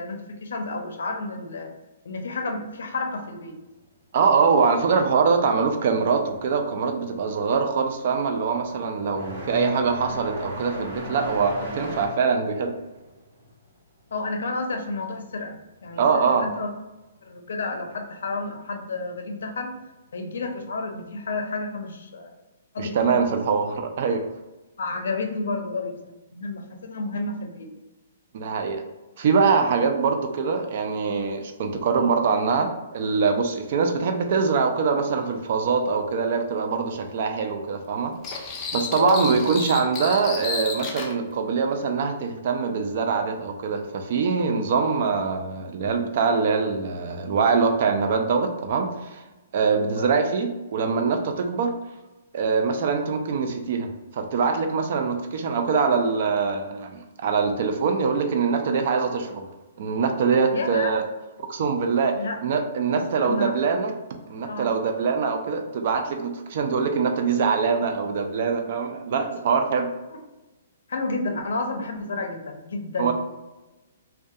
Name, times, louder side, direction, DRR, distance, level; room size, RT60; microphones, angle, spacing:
voice 1, 0.0-1.7 2.0-3.5 14.1-16.7 17.2-19.7 20.1-22.3 22.7-23.2 24.8-27.7 38.9-39.3 50.0-50.1 60.5-61.0 62.2-62.4 62.9-63.5 64.4-64.7 70.9-73.1, left 3 dB, 75° left, 4 dB, 0.5 m, -31 dB
voice 2, 4.1-12.8 16.0-16.5 22.8-24.3 28.3-28.8 29.2-49.2 49.5-51.8 52.3-59.5 59.8-61.0 61.4-63.9 64.3-69.9 73.0-73.1, right 5 dB, 50° right, 5 dB, 0.4 m, -23 dB
sound 1, 7.9-15.5 15.8-16.8 17.8-17.9 18.7-18.8 20.6-20.7, equal, 65° right, 1.0 m, -38 dB
sound 2, 38.2-41.1, left 5 dB, 20° left, 0.3 m, -32 dB
2.3 x 2.2 x 2.6 m, 1.1 s
hypercardioid pair, 160°, 0 cm